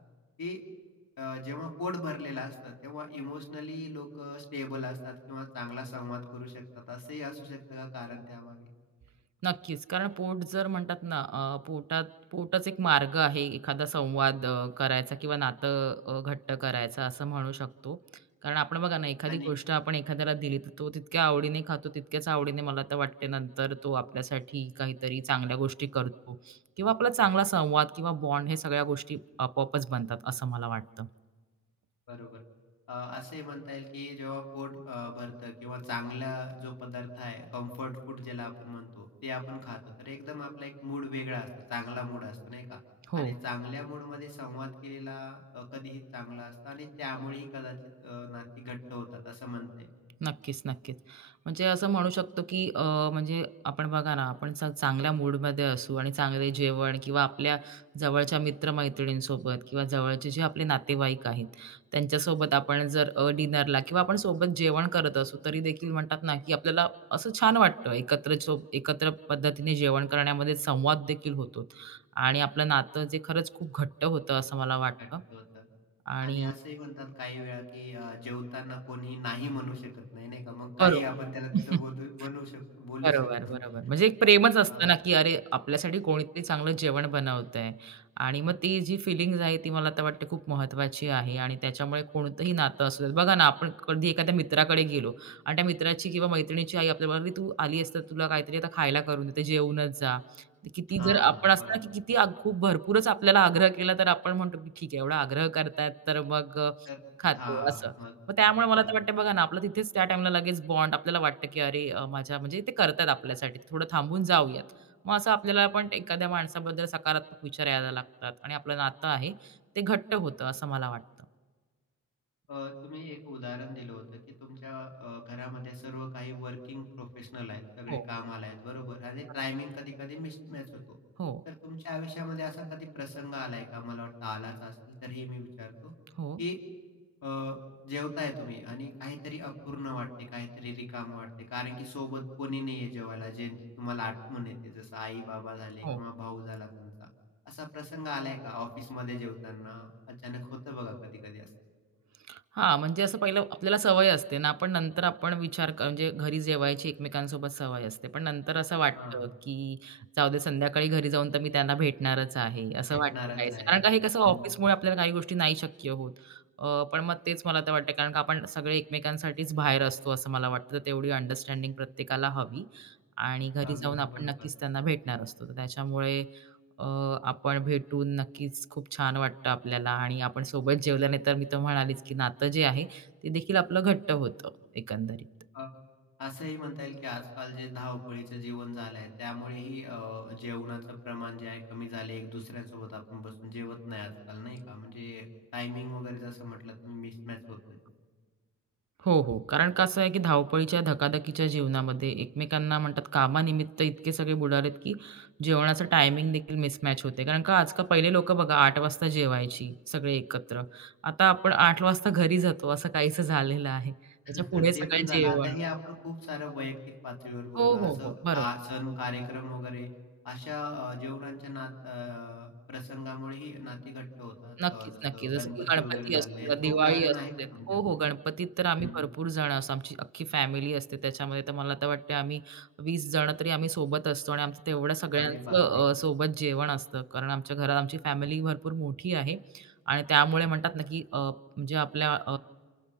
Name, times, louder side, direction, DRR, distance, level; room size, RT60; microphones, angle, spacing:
voice 1, 1.2-8.7 19.3-19.5 32.1-32.4 32.9-42.8 43.1-49.9 75.0-75.7 76.2-83.1 83.5-83.6 84.7-84.9 101.0-101.8 106.9-107.0 107.3-108.4 108.8-108.9 122.5-130.8 131.4-135.9 136.4-136.6 137.2-137.6 137.8-147.1 147.4-151.5 158.9-159.2 162.9-163.8 164.2-164.4 173.6-174.3 185.5-185.7 186.2-195.3 195.5-197.6 214.2-219.9 220.2-228.0 228.8-229.0 235.1-235.8, left 3 dB, 80° left, 3 dB, 3.0 m, -39 dB
voice 2, 9.4-18.0 18.4-31.1 43.1-43.3 50.2-75.2 76.1-76.5 80.8-81.0 81.5-81.8 83.0-100.2 100.7-106.8 107.2-107.9 108.3-114.6 115.0-121.0 127.9-128.1 131.2-131.4 136.2-136.4 145.8-146.0 152.3-176.4 176.8-178.5 178.9-184.3 184.7-185.2 199.0-213.9 214.3-215.6 217.6-218.4 224.6-224.8 225.0-242.4, right 8 dB, 55° right, 17 dB, 0.7 m, -28 dB
28.5 x 27.5 x 5.6 m, 1.4 s
supercardioid pair, 40°, 35 cm